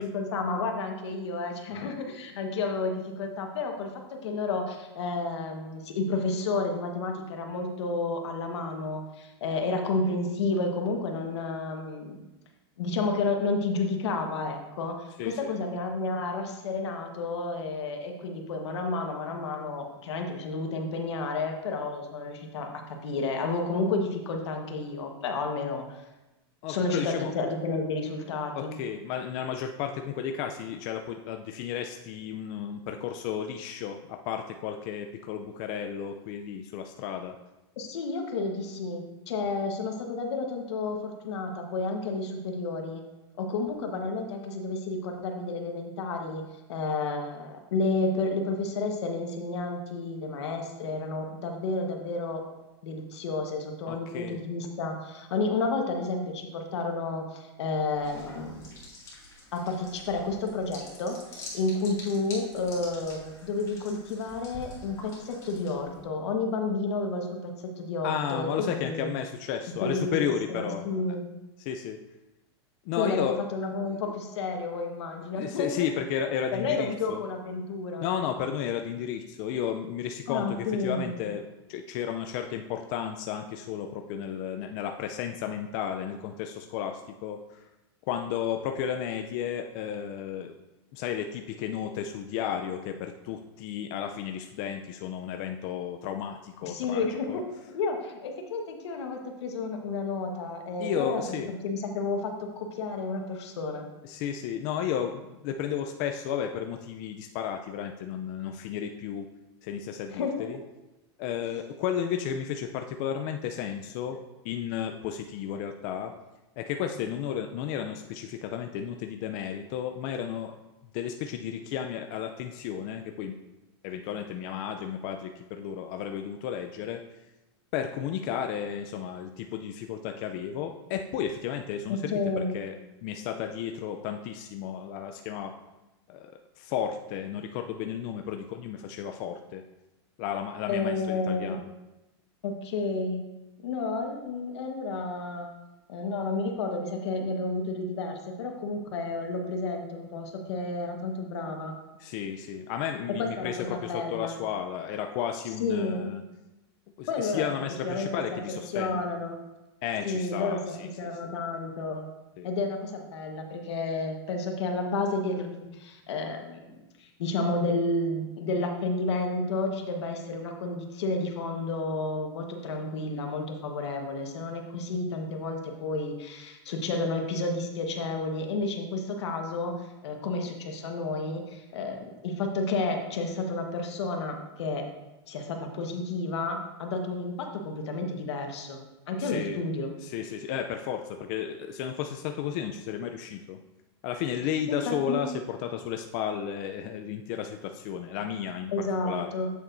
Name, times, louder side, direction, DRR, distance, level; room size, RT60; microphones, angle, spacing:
voice 1, 0.0-12.2 12.8-26.0 26.7-28.7 37.8-43.0 43.4-46.4 46.7-52.4 52.8-58.7 59.5-69.1 69.7-71.2 73.0-75.9 76.5-78.0 80.3-81.2 96.6-97.4 97.7-101.2 101.5-103.9 110.1-110.5 131.9-132.5 140.7-141.6 142.4-143.2 143.6-145.5 145.9-151.7 153.2-154.3 155.6-156.0 157.1-157.5 157.8-158.4 158.7-159.4 160.0-160.6 161.0-162.0 162.4-166.7 167.0-179.7 180.0-184.8 185.3-188.8 189.1-189.9 194.7-195.3 198.7-199.5, left 3 dB, 80° left, 3 dB, 1.3 m, -31 dB
voice 2, 15.2-15.5 26.6-27.3 28.6-37.4 53.9-54.4 68.0-70.9 71.6-72.0 72.9-73.4 73.9-74.0 75.3-77.2 78.0-81.4 81.7-87.6 88.1-90.6 90.9-97.4 100.8-101.5 104.0-109.3 109.6-110.6 111.2-114.2 114.4-116.1 116.6-120.5 120.9-123.3 123.8-127.0 127.7-132.7 133.0-135.5 136.1-139.6 140.2-141.7 152.0-156.2 157.0-159.0 159.8-161.3 162.4-162.5 189.2-189.6 190.0-193.6 194.0-198.7 199.0-199.3, left 9 dB, 45° left, 5 dB, 0.5 m, -33 dB
sound 1, 57.9-66.0, left 2 dB, 20° left, 2.2 m, -46 dB
8.2 x 7.1 x 2.6 m, 1.0 s
supercardioid pair, 140°, 14 cm